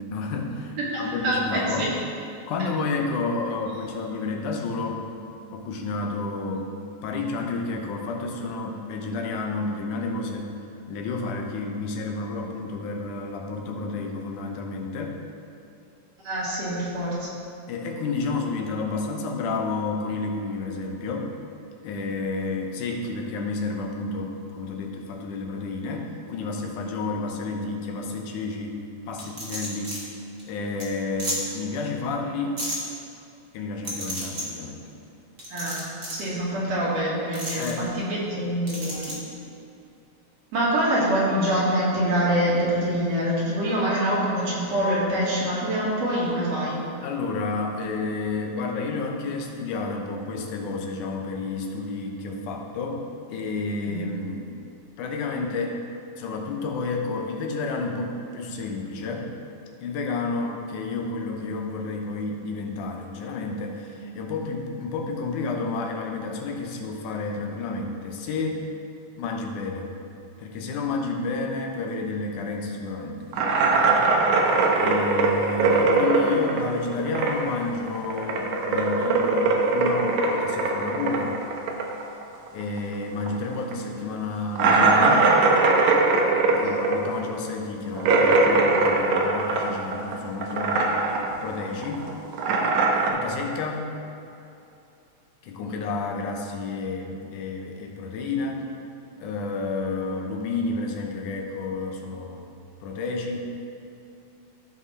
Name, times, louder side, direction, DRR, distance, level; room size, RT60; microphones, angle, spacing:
voice 1, 0.1-1.9 2.5-5.1 5.5-6.7 7.0-10.5 10.9-15.2 17.7-21.3 21.8-30.0 30.4-32.6 33.5-34.8 37.6-37.9 47.0-54.6 55.0-55.8 56.2-59.3 59.8-68.7 69.2-69.9 70.4-73.2 74.7-81.4 82.5-85.3 86.5-91.0 91.4-92.1 93.1-94.0 95.4-98.7 99.2-102.6 102.8-103.6, left 3 dB, 80° left, 1 dB, 2.3 m, -30 dB
voice 2, 0.8-1.9 16.2-17.3 35.5-35.8 36.1-39.1 40.5-46.8 53.8-54.0 74.2-74.4, right 1 dB, 60° right, -7 dB, 2.8 m, -25 dB
sound 1, 29.2-30.0 30.4-30.5 30.8-30.9 31.2-31.4 32.6-32.8 33.8-34.4 35.4-36.2 37.3-37.7 38.7-39.2, right 1 dB, 30° right, 1.7 m, -32 dB
sound 2, 73.3-77.6 77.9-82.9 83.2-83.3 83.7-83.8 84.6-90.1 90.4-91.4 91.6-93.1, right 3 dB, 75° right, 2.1 m, -21 dB
15.0 x 5.1 x 3.2 m, 2.7 s
omnidirectional pair, 3.5 m